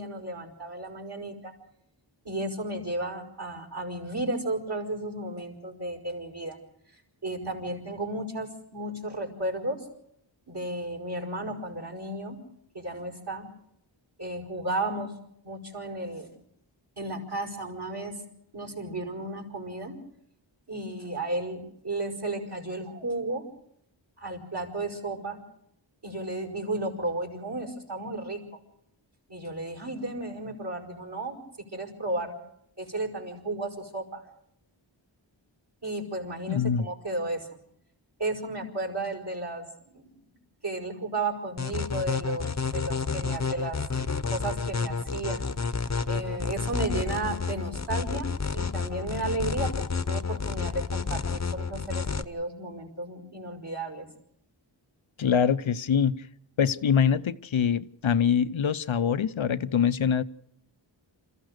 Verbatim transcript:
nos levantaba en la mañanita, y eso me lleva a, a vivir esos, otra vez esos momentos de, de mi vida. Eh, también tengo muchas, muchos recuerdos de mi hermano cuando era niño, que ya no está. Eh, jugábamos mucho en, el, en la casa. Una vez nos sirvieron una comida y a él le, se le cayó el jugo al plato de sopa, y yo le dijo, y lo probó, y dijo, esto está muy rico. Y yo le dije, ay, déjeme, déjeme probar. Dijo, no, si quieres probar, échele también jugo a su sopa. Y pues imagínense uh-huh. cómo quedó eso. Eso me acuerda de, de las que él jugaba conmigo, de, los, de, los que me, de las cosas que me hacía. Eh, eso me llena de nostalgia y también me da alegría porque tengo oportunidad de compartir con los seres queridos momentos inolvidables. Claro que sí. Pues imagínate que a mí los sabores, ahora que tú mencionas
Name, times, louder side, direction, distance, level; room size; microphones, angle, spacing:
voice 1, 0.0-1.5 2.2-6.6 7.2-9.8 10.5-12.4 12.7-13.5 14.2-15.1 15.4-16.3 17.0-18.1 18.5-20.0 20.7-23.4 24.2-25.4 26.0-28.4 29.3-31.4 31.7-32.3 32.8-34.2 35.8-37.5 38.2-39.7 39.9-40.1 40.6-43.8 44.3-45.4 46.1-54.1, right 2 dB, 55° right, 5.4 m, -33 dB
voice 2, 36.5-36.8 55.2-56.2 56.6-60.2, left 7 dB, 85° left, 0.7 m, -24 dB
sound 1, 41.6-52.2, left 5 dB, 35° left, 0.9 m, -30 dB
28.0 x 14.5 x 6.6 m
wide cardioid pair, 45°, 46 cm